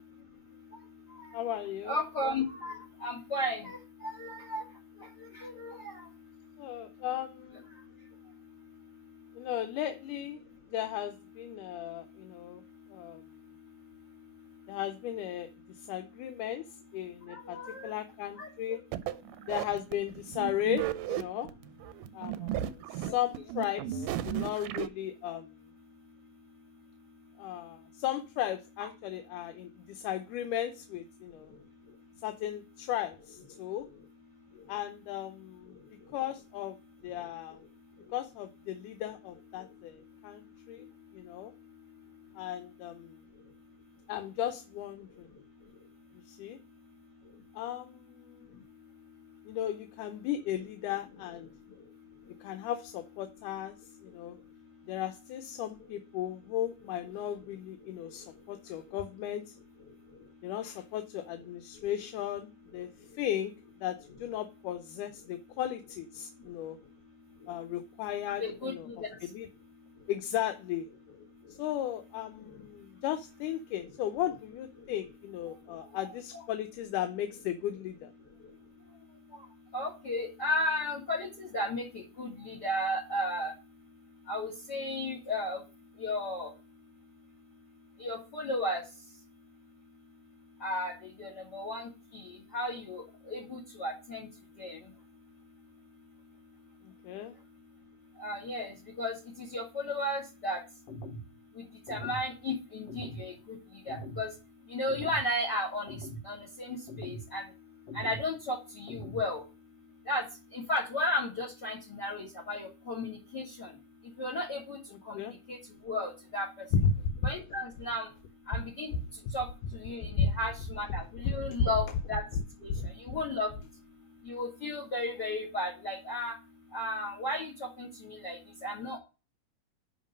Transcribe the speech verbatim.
How are you? Welcome. I'm fine. So, um, you know, lately there has been a, you know, um, there has been a disagreements in a particular country. There has been disarray. You know, um, some tribes do not really um uh, some tribes actually are in disagreements with you know certain tribes too, and um, because of their because of the leader of that uh, country, you know, and um, I'm just wondering, you see, um, you know, you can be a leader and you can have supporters, you know. There are still some people who might not really, you know, support your government, they don't support your administration, they think that you do not possess the qualities, you know, uh, required, The you good know, of a leaders. lead. Exactly. So um just thinking, so what do you think, you know, uh, are these qualities that makes a good leader? Okay. Uh, qualities that make a good leader. Uh, I would say uh, your your followers are the, the number one key. How you able to attend to them. Okay. Uh, yes, because it is your followers that will determine if indeed you're a good leader. Because you know you and I are on this on the same space, and and I don't talk to you well. That's in fact what I'm just trying to narrow is about your communication. If you're not able to Okay. communicate well to that person, for instance, now I'm beginning to talk to you in a harsh manner. Will you love that situation? You won't love it. You will feel very very bad. Like ah ah, why are you talking to me like this? I'm not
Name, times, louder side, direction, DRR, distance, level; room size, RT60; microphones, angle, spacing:
voice 1, 1.3-2.0 6.6-7.6 9.4-10.4 10.7-12.6 12.9-13.2 14.7-15.5 15.8-18.8 19.5-21.5 22.1-25.5 27.4-31.5 32.2-33.9 34.7-35.8 36.1-36.8 37.0-37.6 38.1-40.0 40.2-40.9 41.1-41.5 42.4-43.2 44.1-45.3 46.3-46.6 47.5-48.6 49.5-51.5 52.4-53.8 54.0-54.4 54.9-59.6 60.4-62.9 63.2-63.5 63.8-66.8 67.5-68.9 69.2-69.5 70.1-70.9 71.5-78.1 97.0-97.4 115.1-115.3 116.8-117.2 120.2-120.3 120.9-121.0 121.3-121.7 122.7-123.2, left 10 dB, 80° left, 7 dB, 2.2 m, -35 dB
voice 2, 1.8-4.6 5.3-6.0 17.3-17.9 18.4-18.8 23.1-23.2 68.4-69.0 79.7-81.8 82.2-83.5 84.3-85.6 86.0-86.5 88.0-88.8 90.6-90.9 91.2-91.9 92.5-94.3 94.6-94.8 98.2-98.7 99.0-99.1 99.5-100.6 101.9-103.3 103.9-104.3 104.7-106.0 106.2-107.4 107.9-109.4 110.1-110.2 110.5-113.7 114.2-114.8 115.1-115.2 115.8-116.5 117.2-118.1 118.5-118.9 119.3-119.5 119.7-122.2 122.6-122.7 123.0-123.5 124.3-126.3 126.7-127.5 127.8-129.0, left 1 dB, 40° left, 1 dB, 1.8 m, -34 dB
sound 1, 18.9-24.9, right 12 dB, 85° right, 2.2 m, -35 dB
sound 2, 100.9-101.3 101.9-102.3 102.9-103.3 103.9-104.3 104.9-105.3 105.9-106.3 106.9-107.3 107.9-108.3 108.9-109.3, equal, 60° left, 2.5 m, -42 dB
10.5 x 3.7 x 5.1 m, 0.30 s
omnidirectional pair, 3.8 m